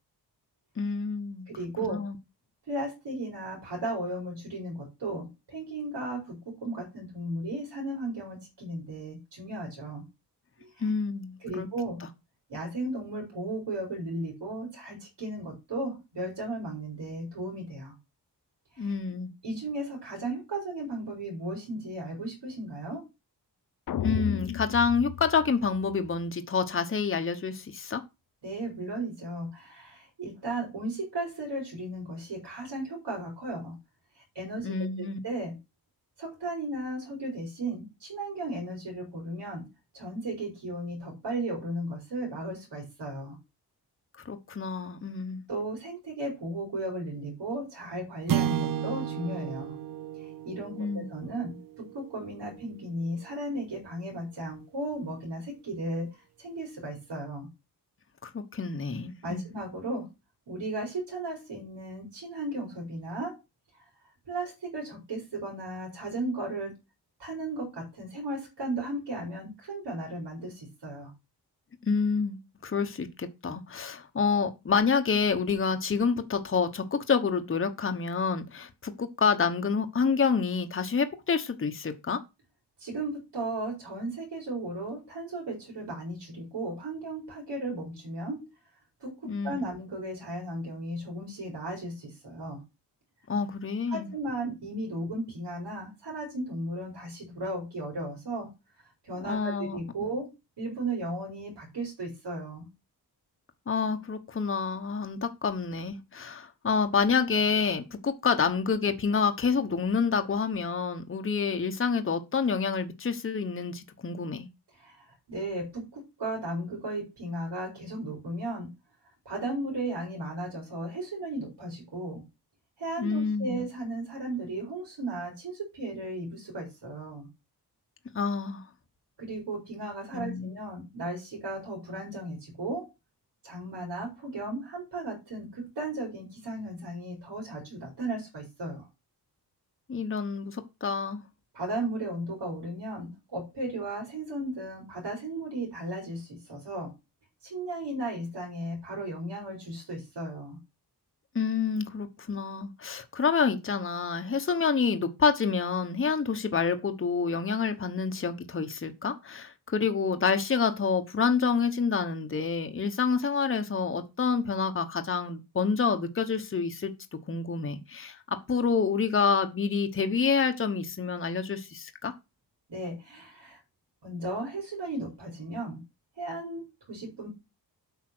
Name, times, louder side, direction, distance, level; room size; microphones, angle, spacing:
voice 1, 0.8-1.5 1.8-2.1 10.8-11.7 18.8-19.3 24.0-28.0 34.6-35.2 44.2-45.4 50.8-51.0 58.2-59.4 71.8-82.2 89.2-89.5 93.3-94.1 99.2-99.8 103.7-114.5 123.0-123.6 128.1-128.6 130.1-130.5 139.9-141.2 151.3-166.9 167.3-172.1, left 5 dB, 30° left, 1.1 m, -28 dB
voice 2, 1.5-2.0 2.7-10.0 10.6-10.9 11.4-12.0 12.5-17.9 18.7-18.9 19.4-23.0 28.4-33.8 34.1-34.7 35.2-35.5 36.2-39.6 39.9-43.4 45.5-49.8 50.1-56.1 56.4-57.5 59.2-60.1 60.5-63.4 64.3-66.7 67.2-71.1 82.8-88.4 89.0-89.1 89.4-92.6 93.9-98.5 99.0-100.3 100.6-102.7 114.7-118.7 119.2-122.2 122.8-127.3 129.2-132.9 133.4-138.9 141.5-146.9 147.4-150.6 172.7-173.6 174.0-175.8 176.2-177.3, right 1 dB, 80° right, 5.1 m, -35 dB
sound 1, 23.9-26.2, left 10 dB, 55° left, 0.5 m, -33 dB
sound 2, 48.3-52.8, right 10 dB, 55° right, 0.5 m, -33 dB
8.6 x 5.8 x 6.1 m
wide cardioid pair, 175°, 41 cm